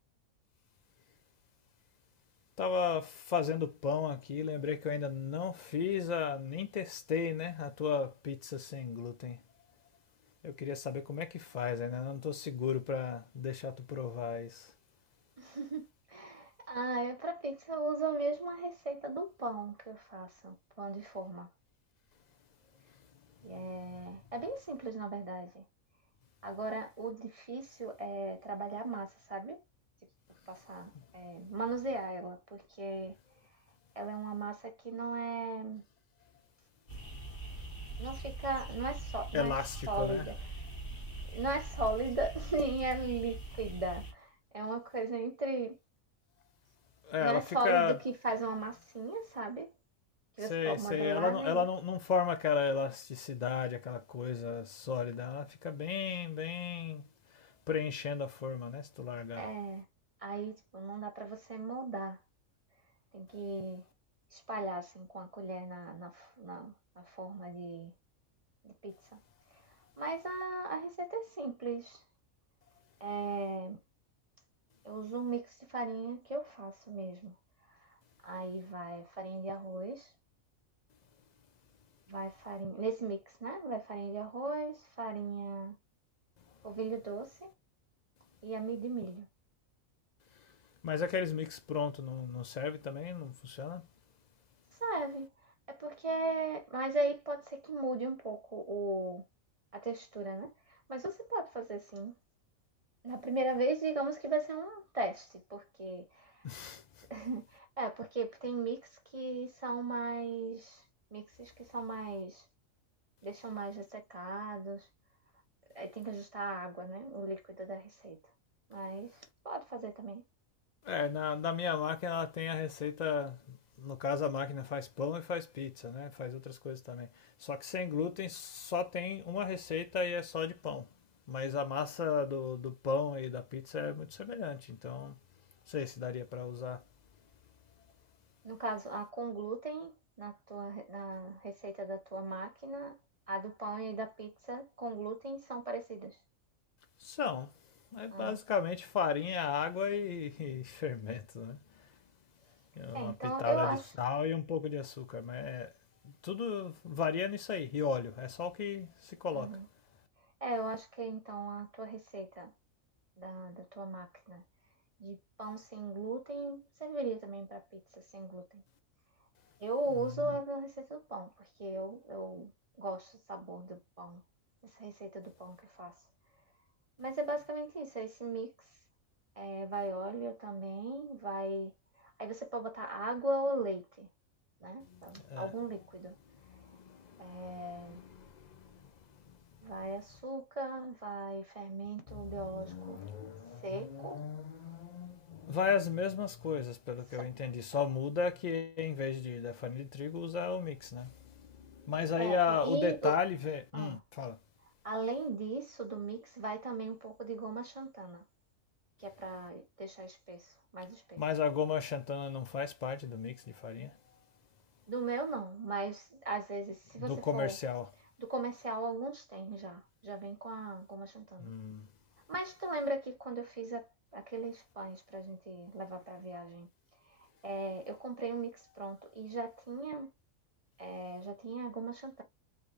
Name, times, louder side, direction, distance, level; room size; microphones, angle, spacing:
voice 1, 2.6-9.4 10.4-14.7 39.3-40.3 47.1-47.9 50.5-57.0 57.7-59.5 90.8-93.8 106.4-106.8 120.9-123.4 123.8-127.1 127.4-130.9 131.3-135.1 135.7-136.8 147.0-147.5 147.9-151.6 152.8-155.7 156.0-159.5 184.9-185.0 185.3-185.5 186.8-188.7 192.1-201.1 201.6-204.4 211.2-213.9 217.1-217.9 221.4-221.8, left 6 dB, 90° left, 0.3 m, -35 dB
voice 2, 15.4-21.5 23.4-25.6 26.4-29.6 30.5-33.1 34.0-35.8 38.0-39.6 39.9-40.4 41.3-45.8 47.2-49.7 50.4-51.7 59.4-59.8 60.2-62.2 63.1-63.8 64.3-67.9 68.6-69.2 70.0-72.0 73.0-73.8 74.8-77.3 77.9-78.0 78.2-80.1 82.1-85.7 86.6-87.5 88.4-89.3 94.8-95.3 95.7-99.2 99.7-102.1 103.0-106.4 107.1-110.8 111.1-112.4 113.2-114.9 115.7-118.2 118.7-120.2 138.4-139.9 140.2-142.9 143.3-146.2 148.1-148.4 152.9-153.9 159.3-159.7 160.4-162.5 163.2-164.4 165.0-168.6 169.6-172.5 172.8-174.2 174.7-175.9 177.0-178.5 179.4-181.7 182.0-184.1 184.6-186.1 187.2-188.0 189.6-193.0 193.6-194.2 197.2-197.3 202.2-203.2 203.7-204.0 204.8-208.2 209.0-211.2 214.9-217.6 218.2-221.5 222.3-223.9 224.1-226.7 227.2-230.1 230.8-232.2, right 3 dB, 35° right, 0.6 m, -38 dB
sound 1, 36.9-44.1, right 2 dB, 40° left, 1.7 m, -42 dB
4.4 x 3.2 x 3.0 m
omnidirectional pair, 1.4 m